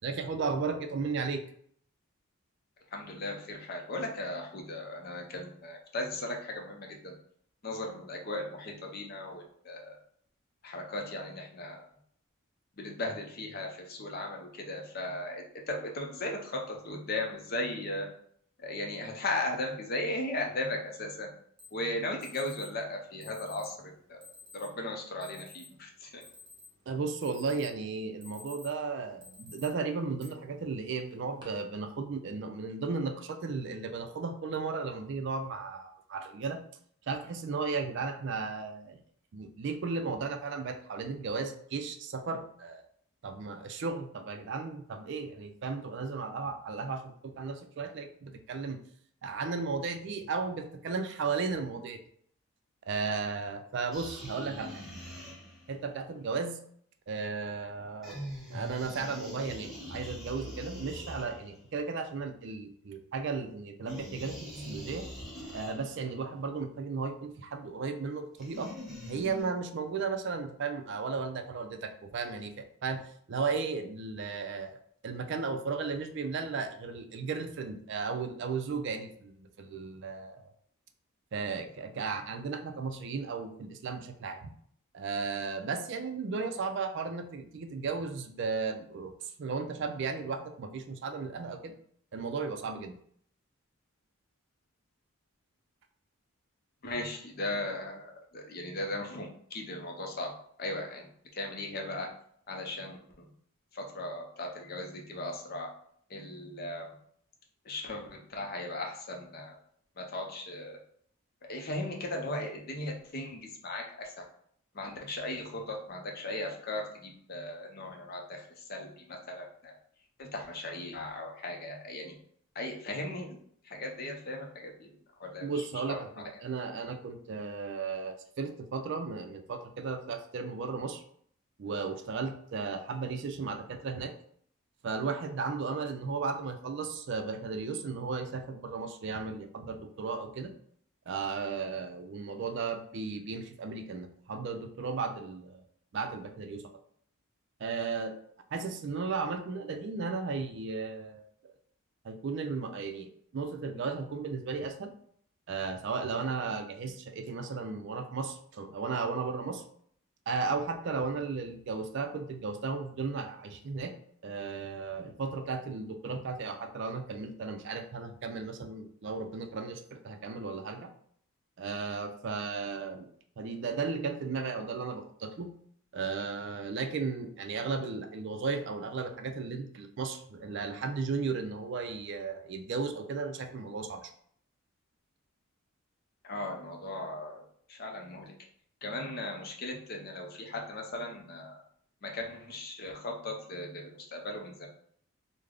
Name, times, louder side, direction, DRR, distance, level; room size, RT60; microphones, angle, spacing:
voice 1, 0.0-1.4 26.9-36.6 37.1-39.0 39.3-42.8 43.2-48.8 49.2-52.0 52.9-54.8 55.7-56.6 57.1-58.2 58.5-65.1 65.5-68.7 69.1-73.0 73.3-74.8 75.0-80.5 81.3-84.5 84.9-91.7 92.1-92.9 125.4-131.0 131.6-134.1 134.8-140.5 141.1-145.6 145.9-146.7 147.6-148.1 148.5-151.5 152.0-154.9 155.5-159.6 160.3-164.0 164.2-170.9 171.6-173.1 173.4-175.5 175.9-184.1, right 4 dB, 55° right, 7 dB, 0.4 m, -35 dB
voice 2, 2.9-7.1 7.6-10.0 10.6-11.8 12.8-18.1 18.6-21.3 21.7-24.2 24.5-26.2 96.8-100.3 100.6-101.1 101.3-102.1 102.5-103.3 103.7-105.7 106.1-106.9 107.6-109.6 110.0-110.8 111.5-114.3 114.7-118.4 118.7-119.8 120.2-122.2 122.5-123.4 123.6-126.0 186.2-187.4 187.7-188.3 188.8-191.6 192.0-194.7, left 1 dB, 45° left, 2 dB, 0.6 m, -37 dB
Alarm, 21.6-21.7 22.2-22.7 23.2-23.7 24.2-24.7 25.2-25.7 26.1-26.8 27.2-27.7 28.1-28.8 29.2-29.7 30.2-30.3 31.1-31.4, left 2 dB, 25° right, 0.9 m, -51 dB
sound 1, 53.9-55.8 58.0-61.7 63.9-66.1 68.4-69.4, equal, ahead, 0.7 m, -43 dB
3.3 x 2.1 x 3.6 m, 0.62 s
head